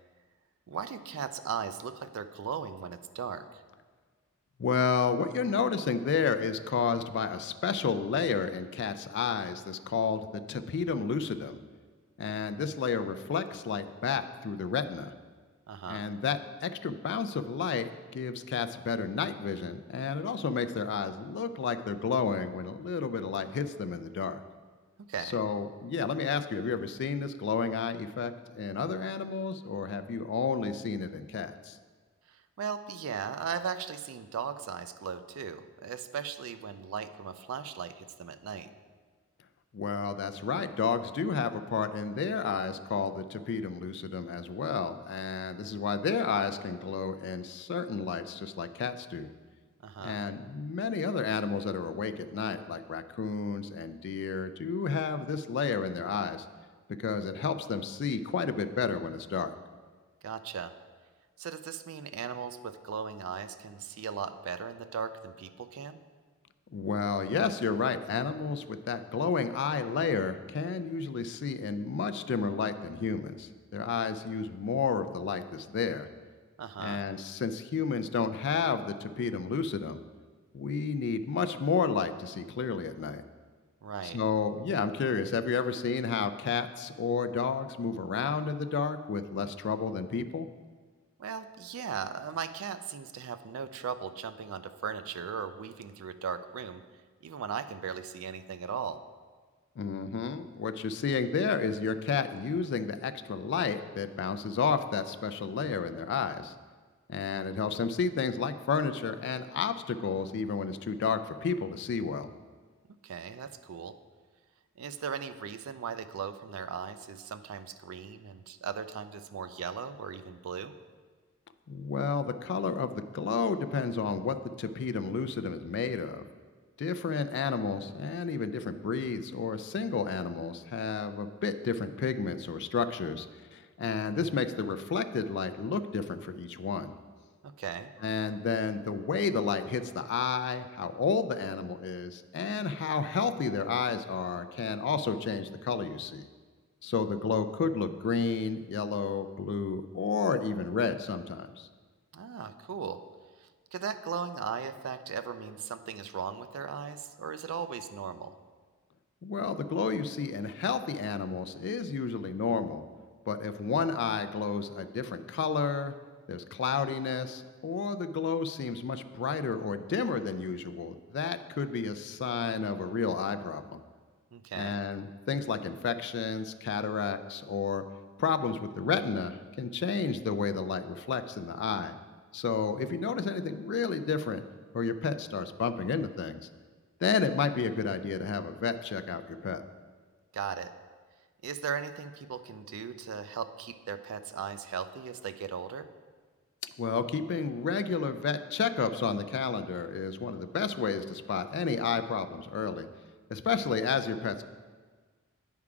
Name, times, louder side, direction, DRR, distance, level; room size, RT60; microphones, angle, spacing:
voice 1, 0.7-3.6 15.7-16.0 25.1-25.4 32.3-38.7 49.8-50.2 60.2-60.7 61.4-66.0 76.6-77.0 83.8-84.2 91.2-96.8 97.2-99.0 113.0-114.0 114.8-120.7 137.4-137.9 152.1-153.0 153.4-158.3 174.3-174.8 190.3-190.7 191.4-195.9, right 7 dB, 75° right, 11 dB, 0.4 m, -37 dB
voice 2, 4.6-11.6 12.2-15.1 15.9-24.4 25.2-31.8 39.7-49.3 50.0-56.5 57.0-59.5 66.7-76.1 76.8-80.0 80.5-83.2 84.1-90.5 99.8-106.5 107.1-112.3 121.7-126.3 126.8-133.3 133.5-136.9 138.0-146.2 146.8-151.7 159.2-162.8 163.3-165.9 166.3-173.8 174.5-177.8 178.2-182.0 182.3-184.4 184.7-186.5 187.0-189.6 196.8-202.9 203.3-204.4, left 6 dB, 55° left, 11 dB, 0.3 m, -31 dB
9.5 x 3.6 x 4.7 m, 1.5 s
head